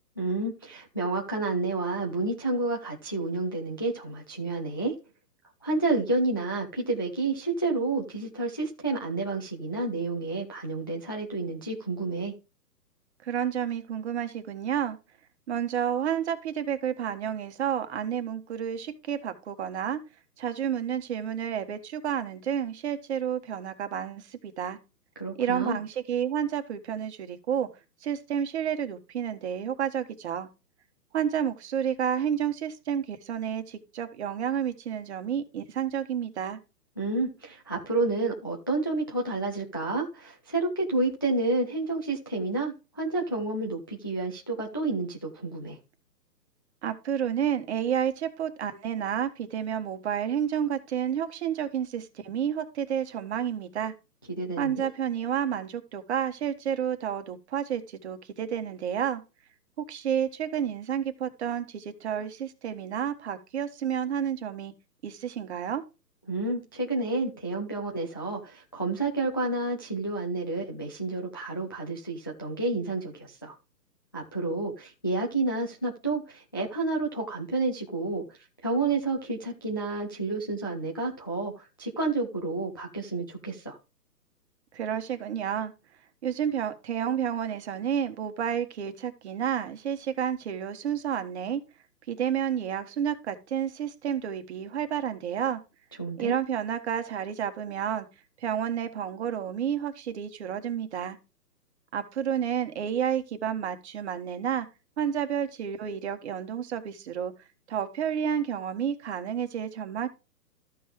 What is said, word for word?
음, 명확한 안내와 문의 창구가 같이 운영되는 게 정말 중요하네. 환자 의견이나 피드백이 실제로 디지털 시스템 안내 방식이나 내용에 반영된 사례도 있는지 궁금해. 그런 점이 궁금하시군요. 먼저 환자 피드백을 반영해서 안내 문구를 쉽게 바꾸거나 자주 묻는 질문을 앱에 추가하는 등 실제로 변화가 많습니다. 이런 그렇구나. 방식이 환자 불편을 줄이고 시스템 신뢰를 높이는 데 효과적이죠. 환자 목소리가 행정 시스템 개선에 직접 영향을 미치는 점이 인상적입니다. 음, 앞으로는 어떤 점이 더 달라질까? 새롭게 도입되는 행정 시스템이나 환자 경험을 높이기 위한 시도가 또 있는지도 궁금해. 앞으로는 에이아이 챗봇 안내나 비대면 모바일 행정 같은 혁신적인 시스템이 확대될 전망입니다. 기대되는데? 환자 편의와 만족도가 실제로 더 높아질지도 기대되는데요. 혹시 최근 인상 깊었던 디지털 시스템이나 바뀌었으면 하는 점이 있으신가요? 음, 최근에 대형 병원에서 검사 결과나 진료 안내를 메신저로 바로 받을 수 있었던 게 인상적이었어. 앞으로 예약이나 수납도 앱 하나로 더 간편해지고 병원에서 길 찾기나 진료 순서 안내가 더 직관적으로 바뀌었으면 좋겠어. 그러시군요. 요즘 병- 대형 병원에서는 모바일 길 찾기나 실시간 진료 순서 안내, 비대면 예약 수납 같은 시스템 도입이 활발한데요. 좋은데? 이런 변화가 자리 잡으면 병원 내 번거로움이 확실히 줄어듭니다. 앞으로는 에이아이 기반 맞춤 안내나 환자별 진료 이력 연동 서비스로 더 편리한 경험이 가능해질 전망입니다.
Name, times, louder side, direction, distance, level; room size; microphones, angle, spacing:
voice 1, 0.2-4.9 5.6-12.3 25.2-25.8 37.0-45.8 54.3-54.9 66.3-73.5 74.1-78.2 78.6-83.8 96.0-96.3, right 3 dB, 15° left, 0.4 m, -30 dB
voice 2, 13.2-15.0 15.5-20.0 20.4-24.8 25.4-27.7 28.0-30.5 31.1-36.6 46.8-53.9 54.6-59.2 59.8-64.7 65.0-65.8 84.7-85.7 86.2-91.6 92.1-95.6 96.2-98.1 98.4-101.2 101.9-104.7 105.0-107.3 107.7-110.1, right 9 dB, 40° right, 1.5 m, -30 dB
14.0 x 5.5 x 3.1 m
hypercardioid pair, 150°, 49 cm